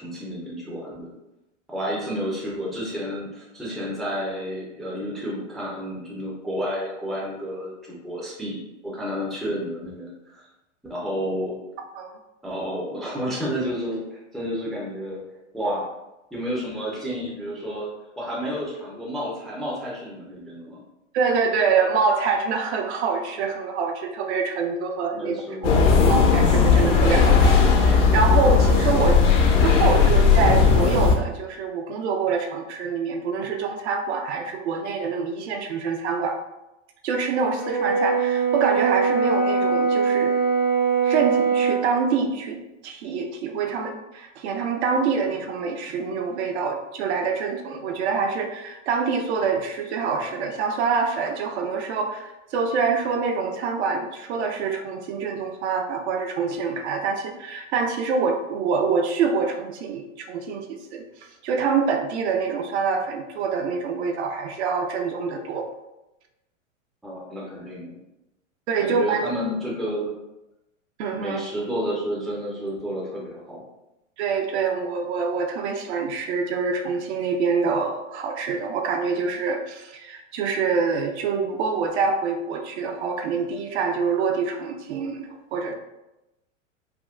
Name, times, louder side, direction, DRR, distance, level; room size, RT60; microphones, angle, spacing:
voice 1, 0.0-1.1 1.7-10.5 10.8-11.6 12.4-15.2 15.5-15.9 16.3-17.9 18.2-20.8 25.1-25.8 67.0-67.9 68.8-70.1 71.2-73.7, equal, ahead, -5 dB, 0.4 m, -30 dB
voice 2, 21.1-25.4 25.6-25.7 26.0-29.2 29.6-36.4 37.0-40.3 41.0-61.0 61.4-65.7 68.7-69.3 71.0-71.4 74.2-85.7, right 5 dB, 60° right, 4 dB, 0.5 m, -25 dB
sound 1, 25.6-31.1, left 5 dB, 65° left, 0.7 m, -17 dB
Brass instrument, 37.6-41.8, right 5 dB, 85° left, 1.2 m, -22 dB
3.5 x 2.1 x 2.4 m, 0.95 s
hypercardioid pair, 105°, 39 cm